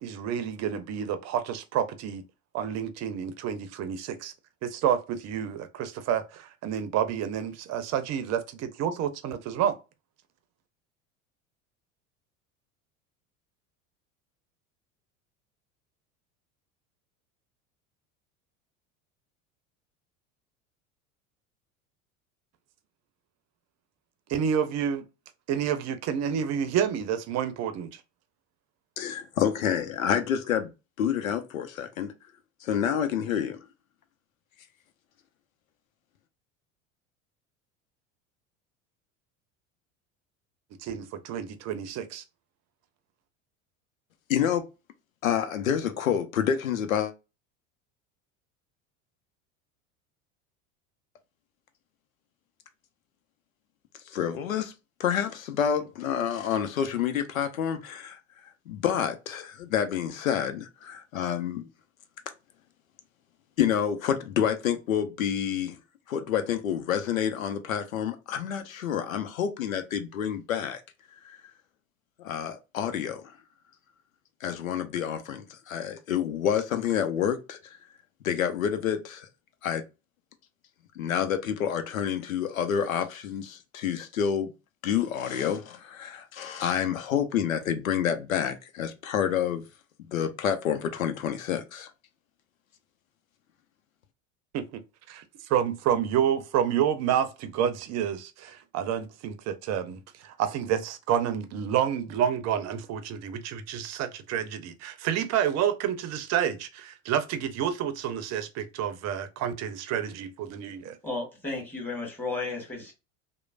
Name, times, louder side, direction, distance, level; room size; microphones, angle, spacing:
voice 1, 0.0-2.2 2.5-4.3 4.6-9.8 24.3-25.0 25.5-28.0 40.8-42.2 94.5-94.8 95.1-95.2 95.5-111.0, right 9 dB, 40° right, 0.6 m, -29 dB
voice 2, 29.0-30.7 31.0-32.1 32.6-33.6 44.3-44.6 45.2-47.1 54.1-54.7 55.0-58.2 58.7-61.6 63.6-65.8 66.1-70.8 71.2-71.4 72.2-73.2 74.4-77.8 78.2-79.3 79.6-79.8 81.0-84.5 84.8-89.6 90.1-91.9, left 8 dB, 90° left, 0.6 m, -28 dB
voice 3, 111.0-112.9, left 3 dB, 5° left, 1.5 m, -33 dB
3.1 x 2.1 x 2.3 m
hypercardioid pair, 80°, 40 cm